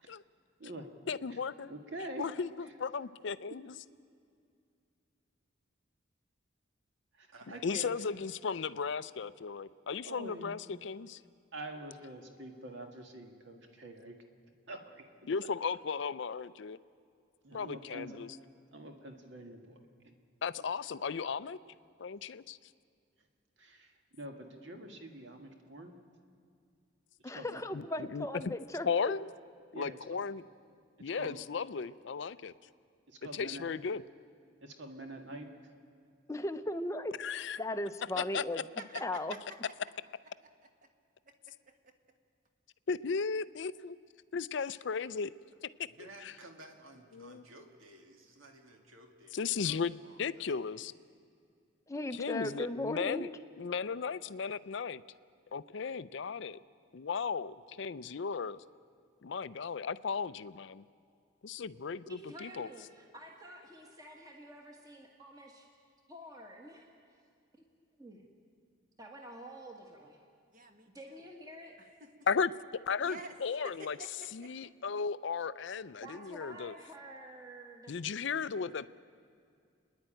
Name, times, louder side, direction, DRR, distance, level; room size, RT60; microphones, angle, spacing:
voice 1, 1.1-1.7 2.2-3.7 7.6-11.2 15.3-16.8 17.5-18.4 20.4-21.6 22.0-22.6 27.7-28.5 28.9-29.3 29.7-30.4 31.0-32.5 33.3-34.0 37.2-37.6 38.2-38.6 42.9-44.0 44.3-45.3 45.6-45.7 47.1-47.4 49.3-50.9 52.1-53.3 53.6-55.0 55.5-56.6 56.9-58.6 59.2-60.8 61.4-62.7 72.3-72.5 72.9-74.0 74.3-76.7 77.9-79.0, left 5 dB, 60° left, 16 dB, 0.4 m, -35 dB
voice 2, 1.7-2.3 7.2-7.9 10.0-10.5 11.5-14.1 14.7-15.0 17.4-18.2 18.7-19.8 23.6-25.9 27.3-27.6 29.7-30.0 31.2-31.4 33.1-33.7 34.6-35.5, right 1 dB, 60° right, 4 dB, 2.0 m, -45 dB
voice 3, 7.3-7.6 45.9-50.4, right 2 dB, 80° right, 3 dB, 2.1 m, -55 dB
voice 4, 27.2-28.9 36.3-37.1 37.6-38.6 39.0-39.3 51.9-53.3, left 1 dB, 15° left, 9 dB, 0.6 m, -36 dB
voice 5, 38.8-39.7 41.3-41.9 70.5-71.1 72.0-72.1 73.0-73.4 73.6-74.5, right 3 dB, 40° right, 6 dB, 1.4 m, -49 dB
voice 6, 62.1-65.8 66.1-67.2 67.5-67.6 68.0-68.3 69.0-70.2 70.9-71.8 76.0-78.0, right 1 dB, 15° right, 1 dB, 1.5 m, -50 dB
28.5 x 10.5 x 8.9 m, 2.3 s
head